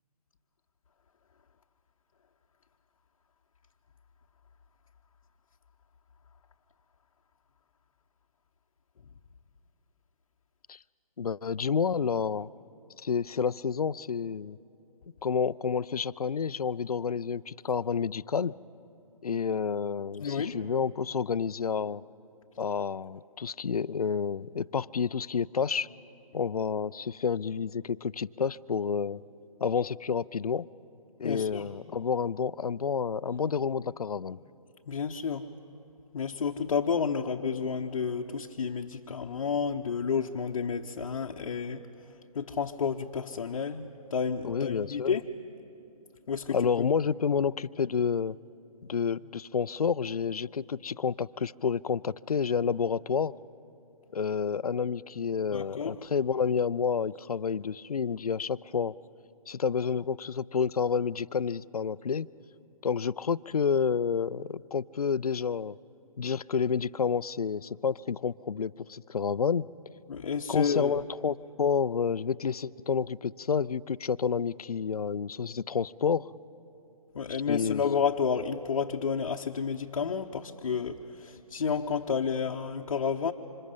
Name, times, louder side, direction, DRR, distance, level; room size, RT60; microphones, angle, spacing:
voice 1, 11.2-12.5 13.0-14.6 15.2-18.6 19.2-22.0 22.6-25.9 26.3-29.2 29.6-30.7 31.2-34.4 44.4-45.1 46.5-48.4 48.9-53.3 54.1-58.9 59.5-62.3 62.8-65.8 66.2-69.7 70.5-76.3 77.5-77.8, left 6 dB, 75° left, 19 dB, 0.5 m, -29 dB
voice 2, 20.2-20.6 31.2-31.7 34.9-35.5 36.1-45.2 46.3-46.9 55.5-56.0 70.1-71.0 77.1-83.3, left 6 dB, 55° left, 2 dB, 0.9 m, -31 dB
27.5 x 26.0 x 5.6 m, 2.8 s
figure-of-eight pair, 135°, 19 cm